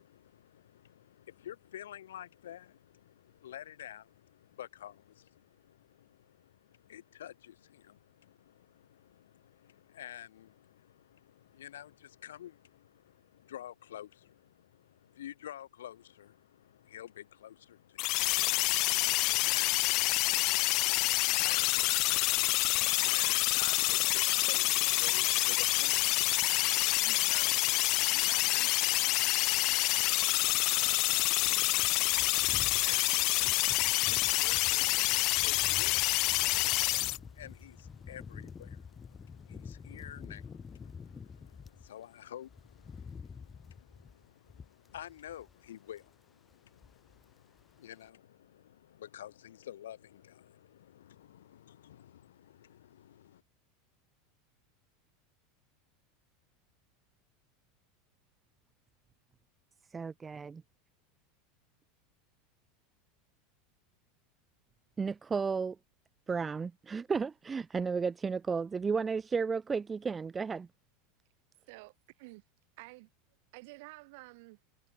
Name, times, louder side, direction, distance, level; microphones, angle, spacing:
voice 1, 0.0-53.4, left 11 dB, 75° left, 6.3 m, -51 dB
sound 1, 18.0-37.2, left 23 dB, 55° left, 0.6 m, -27 dB
sound 2, 31.0-41.9 42.3-45.7 45.9-46.2 46.5-47.3 47.6-47.8, left 6 dB, 25° left, 2.2 m, -49 dB
voice 2, 59.9-60.6 65.0-65.8 66.3-70.7, right 5 dB, 20° right, 1.4 m, -33 dB
voice 3, 71.7-72.4 72.8-73.1 73.5-74.6, right 25 dB, 65° right, 6.1 m, -50 dB
hypercardioid pair, 85°, 0 cm